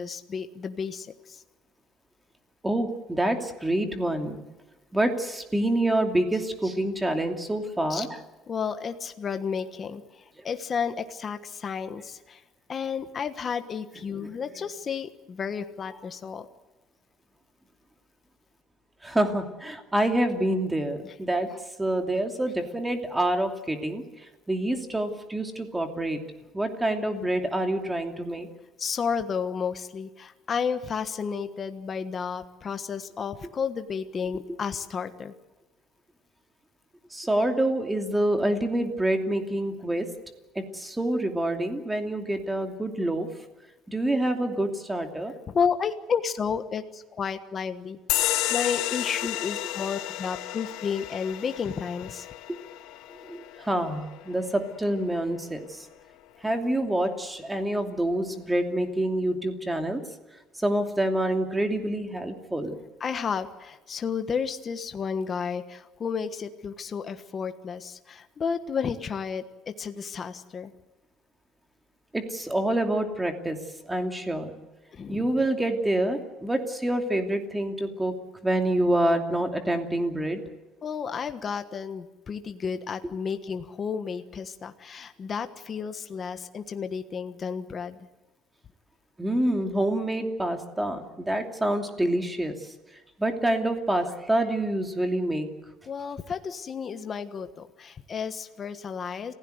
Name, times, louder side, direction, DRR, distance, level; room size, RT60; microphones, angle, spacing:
voice 1, 0.0-1.4 7.9-8.1 8.5-12.4 12.7-16.5 21.5-21.6 28.8-35.3 45.5-52.3 63.0-70.7 74.9-75.3 80.8-88.1 95.9-99.3, left 6 dB, 30° left, 8 dB, 1.3 m, -32 dB
voice 2, 2.6-4.4 4.9-8.1 14.1-14.4 19.0-21.5 21.8-26.2 26.5-28.5 37.1-40.1 40.5-43.3 43.9-45.3 53.3-55.9 56.4-60.0 60.6-62.7 72.1-73.6 73.8-74.5 75.1-78.1 78.4-80.4 89.2-92.7 93.2-95.5, right 1 dB, 10° right, 5 dB, 2.8 m, -27 dB
sound 1, 48.1-55.2, left 16 dB, 75° left, 1.2 m, -32 dB
29.5 x 16.0 x 8.0 m, 1.1 s
cardioid pair, 145°, 0 cm